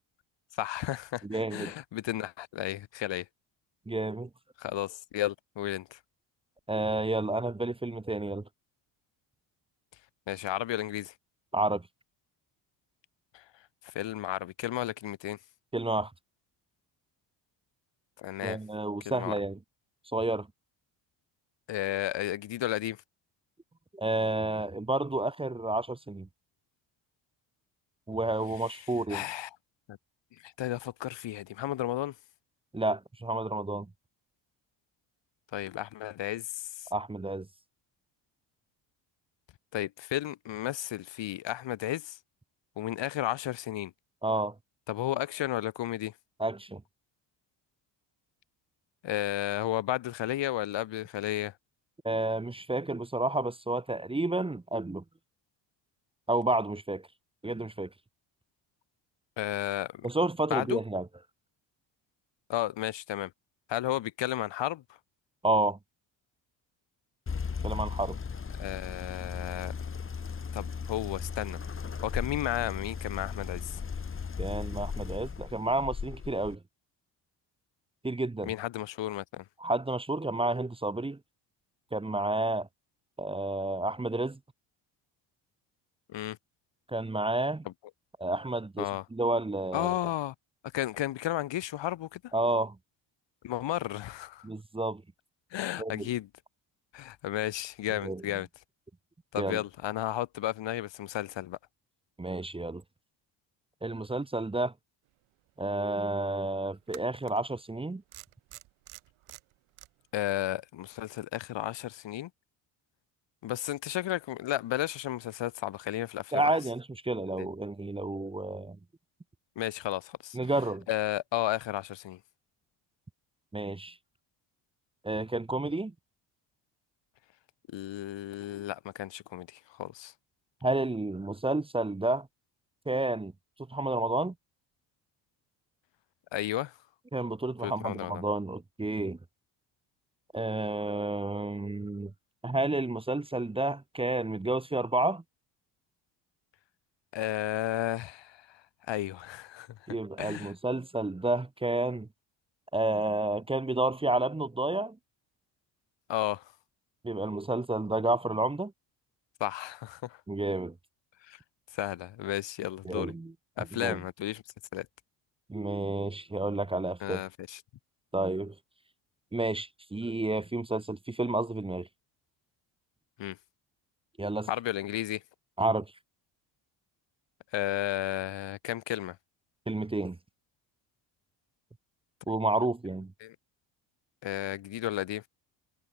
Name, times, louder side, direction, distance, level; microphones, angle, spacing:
voice 1, 0.5-3.2 4.6-6.0 10.3-11.1 13.3-13.4 13.8-15.4 18.2-18.6 19.0-19.4 21.7-23.0 29.1-29.5 29.9-30.0 30.4-32.1 35.5-36.9 39.7-42.2 42.8-43.9 44.9-46.1 49.0-51.5 59.4-60.1 60.5-60.8 62.5-63.3 63.7-64.8 68.6-69.7 70.5-71.6 72.0-73.8 78.4-79.4 86.1-86.4 87.6-87.7 88.8-89.0 89.7-90.3 90.7-92.3 93.4-94.5 95.5-96.3 96.9-98.5 99.3-101.6 110.1-112.3 113.4-116.6 117.4-117.5 119.5-120.4 120.9-122.2 127.7-130.1 136.3-136.7 137.6-138.2 147.1-148.6 148.9-150.5 156.1-156.5 159.4-160.2 161.3-161.4 161.7-163.1 163.6-164.4 164.7-164.9 167.0-167.6 173.2-173.4 174.5-175.2 177.5-179.2 183.2-183.3 184.2-185.2, left 13 dB, 60° left, 1.7 m, -33 dB
voice 2, 1.2-1.7 3.9-4.3 6.7-8.4 11.5-11.8 15.7-16.1 18.4-19.6 20.1-20.5 23.9-26.3 28.1-29.2 32.7-33.9 36.9-37.5 44.2-44.5 46.4-46.8 52.0-55.0 56.3-57.1 57.4-57.9 60.0-61.0 65.4-65.8 67.6-68.2 74.4-76.6 78.0-78.5 79.6-81.2 81.9-82.7 83.2-84.4 86.9-87.7 88.2-90.0 92.3-92.8 94.4-95.0 95.8-96.1 98.0-98.2 99.4-99.6 102.2-102.8 103.8-104.7 105.6-108.0 116.3-118.8 120.3-120.9 123.5-124.0 125.0-125.9 130.6-132.3 132.9-133.3 133.7-134.3 137.1-139.2 140.3-142.1 142.4-145.2 149.9-152.1 152.7-155.0 157.0-158.7 160.3-160.7 162.8-163.3 163.7-164.0 165.5-167.2 168.1-168.5 169.3-171.9 174.2-174.5 175.6-175.9 179.7-180.2 182.3-183.1, right 2 dB, 10° right, 0.8 m, -30 dB
sound 1, 67.3-76.5, left 6 dB, 25° left, 1.3 m, -36 dB
sound 2, 105.5-105.6 106.9-107.4 108.1-109.9, right 18 dB, 75° right, 2.3 m, -48 dB
supercardioid pair, 70°, 50 cm